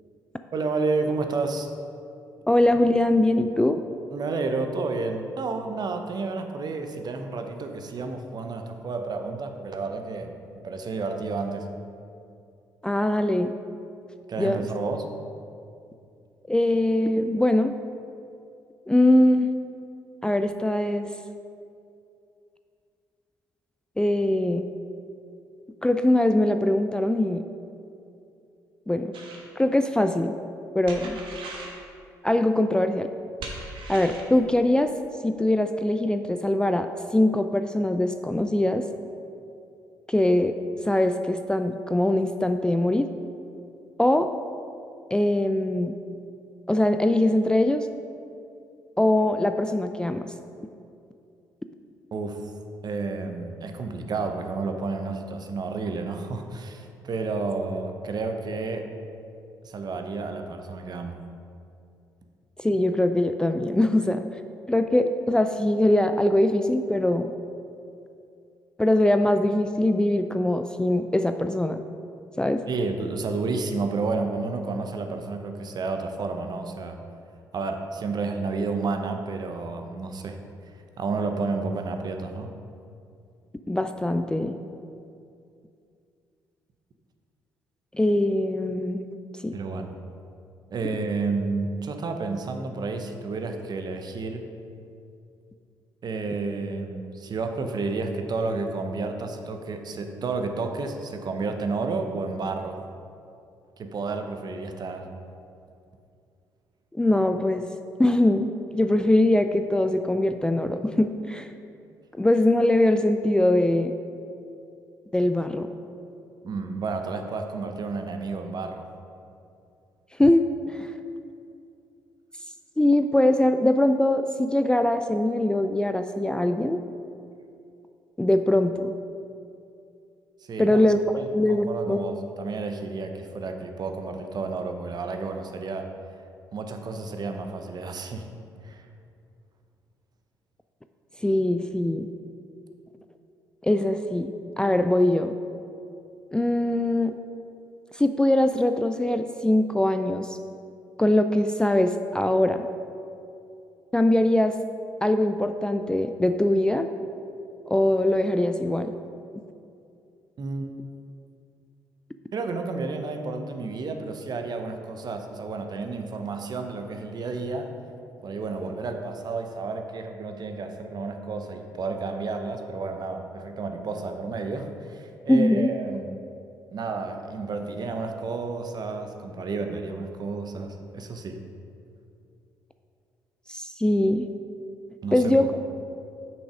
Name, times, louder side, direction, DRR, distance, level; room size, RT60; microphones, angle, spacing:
voice 1, 0.5-1.7 4.1-11.7 14.3-15.0 52.1-52.5 52.8-58.9 59.6-61.2 72.7-77.0 77.5-80.4 81.0-82.5 89.5-89.9 90.7-94.5 96.0-102.8 103.8-105.1 116.4-118.8 130.5-130.8 131.1-135.9 136.5-138.3 138.6-138.9 160.4-160.7 162.3-167.7 168.2-176.2 176.7-181.4 185.0-185.5, right 3 dB, 45° right, 6 dB, 0.8 m, -31 dB
voice 2, 2.5-3.8 12.8-13.5 14.4-14.6 16.5-17.7 18.9-19.5 20.2-21.1 24.0-24.7 25.8-27.4 28.9-29.1 29.6-30.3 30.8-31.2 32.2-33.1 33.9-34.9 35.2-38.8 40.1-40.5 40.9-43.1 44.0-44.3 45.1-45.9 46.7-47.9 49.0-50.3 62.6-64.2 64.7-67.3 68.8-71.8 72.4-72.6 83.7-84.6 87.9-89.0 89.4-89.6 106.9-107.7 108.0-111.5 112.1-113.9 115.1-115.7 120.2-120.9 122.8-126.8 128.2-128.9 130.6-132.0 141.2-142.1 143.6-145.3 146.3-147.1 147.9-150.4 151.0-152.7 153.9-154.5 155.0-156.9 157.7-158.9 175.3-175.7 183.5-184.3 185.1-185.7, left 1 dB, 10° left, 8 dB, 0.4 m, -22 dB
Water Splashes, 29.1-29.5 30.9-31.8 33.4-34.3, right 3 dB, 60° right, 1.2 m, -38 dB
6.2 x 6.0 x 4.9 m, 2.5 s
figure-of-eight pair, 45°, 10 cm